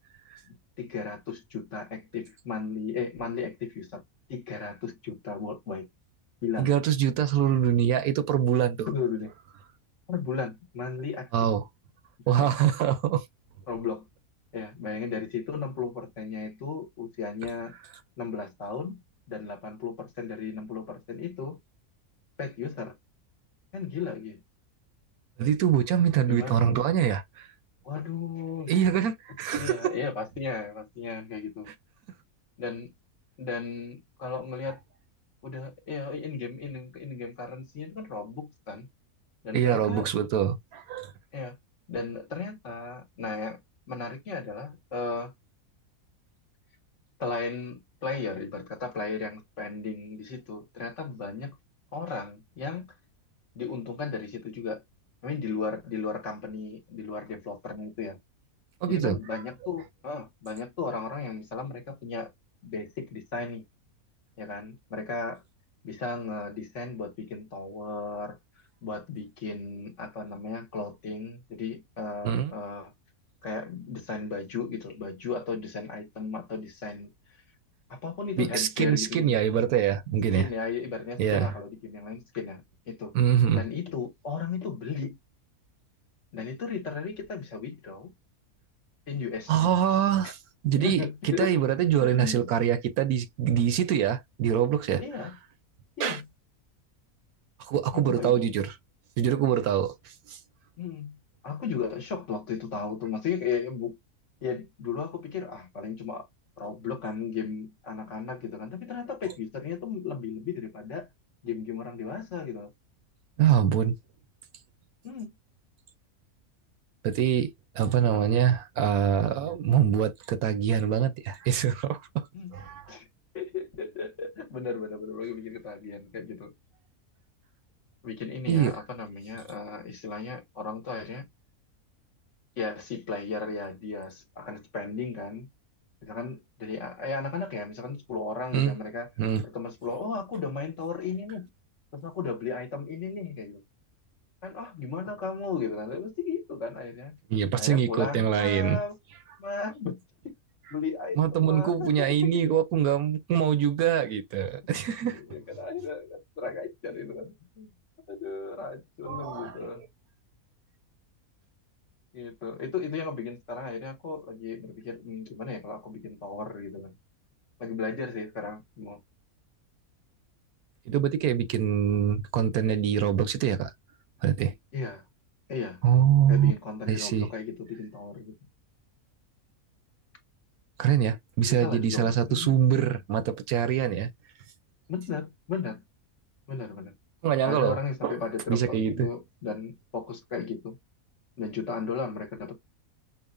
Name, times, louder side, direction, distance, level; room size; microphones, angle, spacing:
voice 1, 0.5-4.0 4.3-5.9 6.4-6.8 8.9-9.3 10.1-11.3 12.4-12.5 13.7-14.0 14.5-17.8 18.2-19.0 19.3-21.6 22.4-23.0 23.7-24.4 26.2-26.6 27.8-28.7 29.6-31.7 32.6-32.9 33.4-34.8 35.4-38.9 39.4-40.1 41.3-41.6 41.9-43.6 43.9-45.3 47.2-51.5 51.9-52.9 53.5-54.8 55.2-58.2 58.9-62.3 62.6-63.6 64.4-65.4 65.8-68.4 68.8-72.9 73.4-77.1 77.9-79.4 80.3-83.1 83.5-85.1 86.3-88.1 89.1-89.7 90.2-90.3 90.8-91.6 92.0-92.5 95.0-95.4 96.0-96.2 97.9-98.5 100.8-101.2 101.4-104.0 104.4-106.3 106.6-111.1 111.4-112.7 115.0-115.3 122.3-122.6 122.9-123.1 123.3-126.5 128.0-131.3 132.6-135.5 136.1-139.1 139.4-141.5 141.9-143.6 144.4-147.2 147.6-149.0 149.4-150.0 150.2-150.3 150.7-152.3 154.7-154.8 155.1-157.7 158.1-159.9 162.1-166.9 167.6-169.0 174.7-175.0 175.5-175.8 176.3-178.4 181.5-182.5 184.9-185.8 186.5-186.9 187.4-190.7 191.4-192.6, left 5 dB, 55° left, 1.5 m, -35 dB
voice 2, 6.6-8.9 11.3-11.6 12.3-13.2 25.4-27.5 28.7-29.9 39.5-41.1 58.8-59.2 72.2-72.5 78.4-80.4 81.2-81.5 83.1-83.6 89.5-90.4 90.6-95.0 96.0-96.2 97.7-98.7 99.2-99.9 100.3-100.4 113.4-114.0 117.0-122.3 122.5-122.8 128.5-128.8 138.5-138.7 139.2-139.4 147.3-148.8 151.2-155.2 159.1-159.6 170.9-173.7 174.2-174.5 175.8-176.5 176.9-177.3 180.8-184.1 187.2-187.8 188.0-188.2 188.5-189.1, right 9 dB, 85° right, 1.3 m, -24 dB
5.7 x 2.2 x 2.5 m
omnidirectional pair, 1.5 m